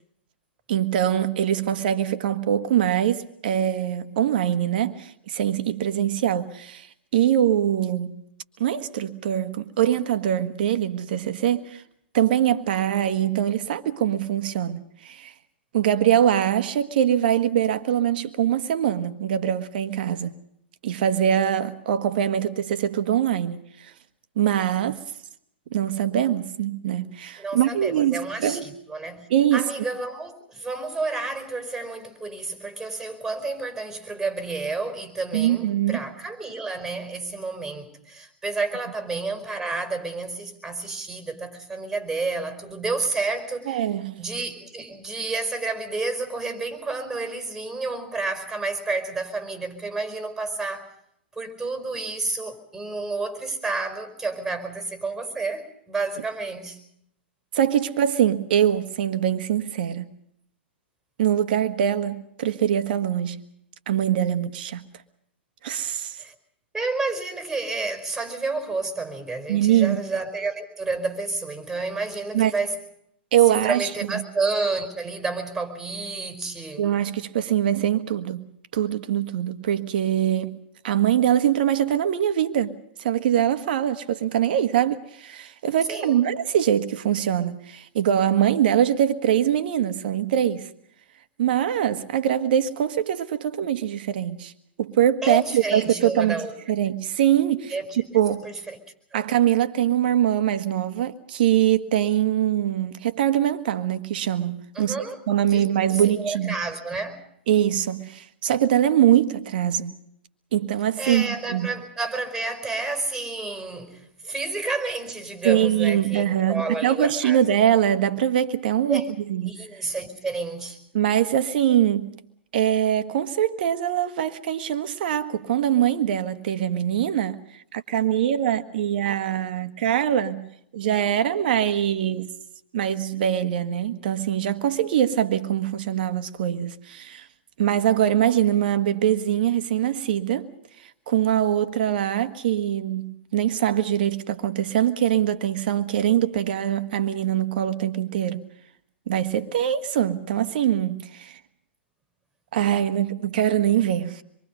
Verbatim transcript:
Então, eles conseguem ficar um pouco mais é, online, né? Sem ir presencial. E o não é instrutor, orientador dele, do T C C, também é pai, então ele sabe como funciona. O Gabriel acha que ele vai liberar pelo menos tipo uma semana, o Gabriel ficar em casa e fazer a, o acompanhamento do T C C tudo online. Mas não sabemos, né? Não Mas, sabemos, é um achismo, né? Isso. Amiga, vamos, vamos orar e torcer muito por isso, porque eu sei o quanto é importante para o Gabriel e também uhum. para a Camila, né? Esse momento. Apesar que ela tá bem amparada, bem assistida, tá com a família dela, tudo deu certo é. de, de, de essa gravidez ocorrer bem quando eles vinham para ficar mais perto da família, porque eu imagino passar por tudo isso em um outro estado, que é o que vai acontecer com você, basicamente. Só que, tipo assim, eu, sendo bem sincera, no lugar dela, preferia estar longe. A mãe dela é muito chata. Eu imagino que é só de ver o rosto, amiga. A gente já, já tem a leitura da pessoa. Então, eu imagino que Mas vai eu se intrometer acho... bastante ali, dar muito palpite. Eu acho que, tipo assim, vai ser em tudo. Tudo, tudo, tudo. Porque a mãe dela se intromete até na minha vida. Se ela quiser, ela fala. Tipo assim, tá nem aí, sabe? Eu falei, cara, não é desse jeito que funciona. Igual a mãe dela já teve três meninas, são em três. Mas a gravidez com certeza foi totalmente diferente. O puerpério é foi totalmente diferente. Sim, é tipo, super diferente. A Camila tem uma irmã mais nova que tem retardo mental, né, que chamam. Não uhum. sei se é o nome sim, mais sim, bonitinho. Atraso, né? Isso. Só que o dela é muito atraso. Então, assim... É, dá pra, dá pra ver até, assim... fisicamente, digamos, sim, né? Que uhum. Até o rostinho dela, dá pra ver que tem um... É, isso, é diferente. Mas, assim, é, com certeza ela vai ficar enchendo o saco. Quando a mãe dela teve a menina, a Camila e a Carla já era mais, mais velha, né? Então, assim, já conseguia saber como funcionavam as coisas. Mas agora, imagina uma bebezinha recém-nascida com a outra lá que nem sabe direito o que tá acontecendo, querendo atenção, querendo pegar a menina no colo o tempo inteiro. Vai ser tenso. Então, assim... Ai, não, não quero nem ver.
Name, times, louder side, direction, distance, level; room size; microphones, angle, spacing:
voice 1, 0.7-6.9 7.1-8.2 8.6-11.8 12.1-15.3 15.7-20.3 20.8-23.9 24.3-25.0 25.7-28.7 29.3-29.7 35.3-36.0 43.7-44.2 57.5-60.1 61.2-63.4 63.9-64.8 65.6-66.2 69.5-70.0 72.3-72.5 73.3-74.2 76.8-78.5 78.7-80.6 80.8-90.7 91.4-94.5 94.8-96.4 96.7-98.4 99.1-106.6 107.5-109.9 110.5-111.7 115.4-119.0 119.3-119.5 120.9-122.1 122.5-127.4 127.7-132.3 132.7-137.3 137.6-140.5 141.1-148.4 149.1-151.4 152.5-154.2, right 10 dB, 55° right, 1.7 m, -23 dB
voice 2, 27.4-29.2 29.5-43.8 44.2-50.9 51.3-56.8 66.2-66.3 66.7-72.8 73.4-76.9 85.9-86.2 95.2-96.5 97.7-98.0 98.4-98.8 99.1-99.2 104.7-105.2 105.5-105.6 105.9-107.2 111.0-117.4 118.9-119.1 119.4-120.8, right 3 dB, 5° right, 5.0 m, -30 dB
26.5 x 23.0 x 5.4 m
figure-of-eight pair, 110°, 6 cm